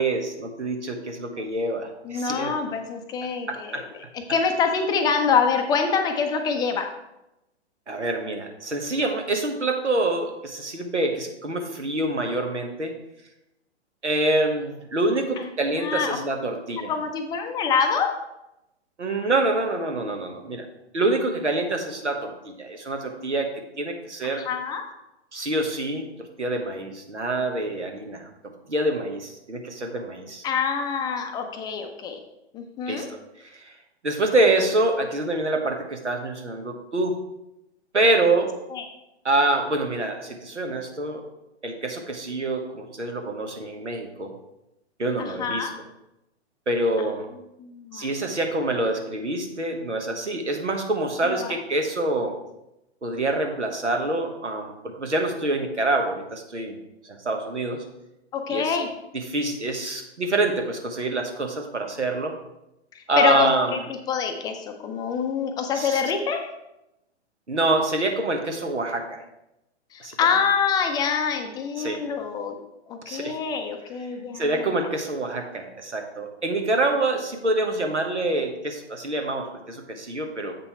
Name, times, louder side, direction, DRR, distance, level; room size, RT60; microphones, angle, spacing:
voice 1, 0.0-2.5 3.5-3.9 7.9-12.9 14.0-16.9 19.0-20.6 20.9-24.4 25.3-30.4 32.9-33.7 34.0-37.1 37.9-38.5 39.2-41.2 41.6-44.3 45.0-45.7 46.7-47.3 47.9-52.3 53.0-56.8 57.0-57.8 58.5-58.8 59.3-62.4 63.1-63.7 65.8-66.0 67.5-69.2 70.0-70.2 71.8-72.0 73.1-73.4 74.3-80.5, right 2 dB, 85° right, 4 dB, 1.3 m, -26 dB
voice 2, 2.0-6.9 15.4-16.2 16.9-18.2 24.2-24.8 30.4-32.2 32.5-33.1 38.7-38.9 45.2-45.7 47.6-48.1 51.2-51.5 58.3-58.9 62.9-66.5 69.9-72.6 72.9-74.7, left 6 dB, 10° left, 4 dB, 0.5 m, -26 dB
7.5 x 5.5 x 4.3 m, 0.89 s
figure-of-eight pair, 115°, 34 cm